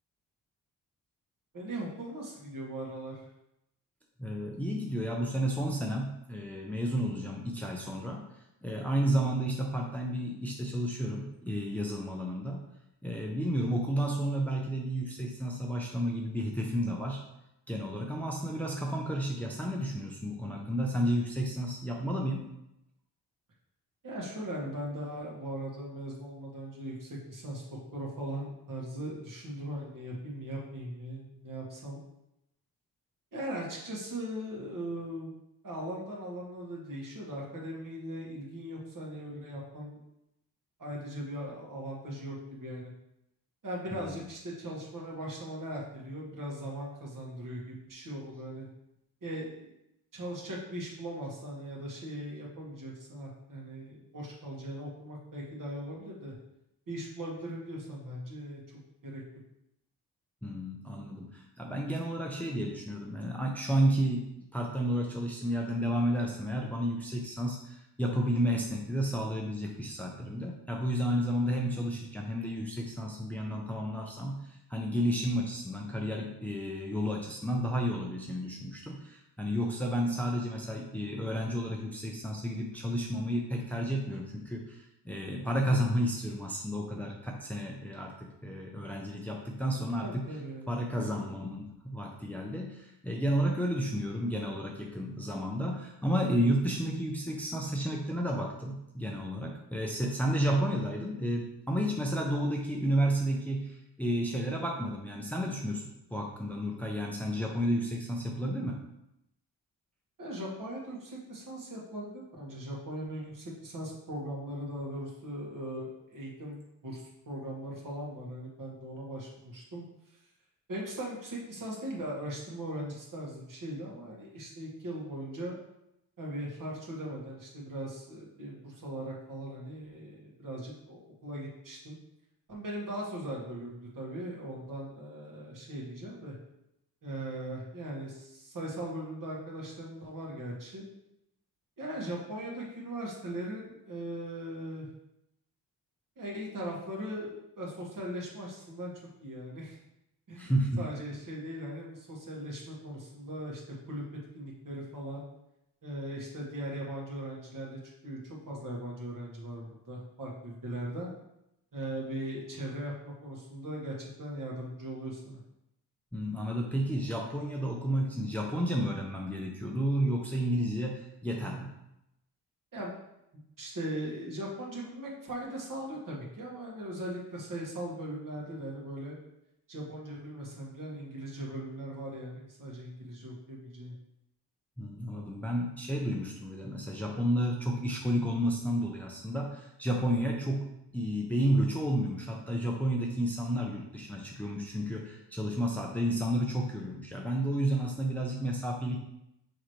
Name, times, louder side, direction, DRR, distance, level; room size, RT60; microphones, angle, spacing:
voice 1, 1.5-3.2 24.0-32.0 33.3-35.4 35.6-40.0 40.8-42.9 43.6-48.7 49.2-49.8 50.1-56.3 56.9-58.6 59.0-59.2 89.8-91.4 110.2-119.8 120.7-125.6 126.2-132.0 132.5-136.3 137.0-140.8 141.8-144.9 146.2-148.9 149.2-149.8 150.3-153.6 153.9-154.0 154.3-155.3 155.8-161.1 161.7-165.4 172.7-172.9 173.6-179.2 179.7-183.9, right 1 dB, 55° right, -3 dB, 2.1 m, -39 dB
voice 2, 4.2-8.2 8.6-12.6 13.0-17.2 17.7-22.4 43.9-44.2 60.4-64.3 64.5-90.2 90.7-105.8 106.1-108.8 150.4-150.8 166.1-171.7 184.8-199.0, equal, 5° left, 0 dB, 0.7 m, -31 dB
6.4 x 4.8 x 3.3 m, 0.84 s
cardioid pair, 110°, 40 cm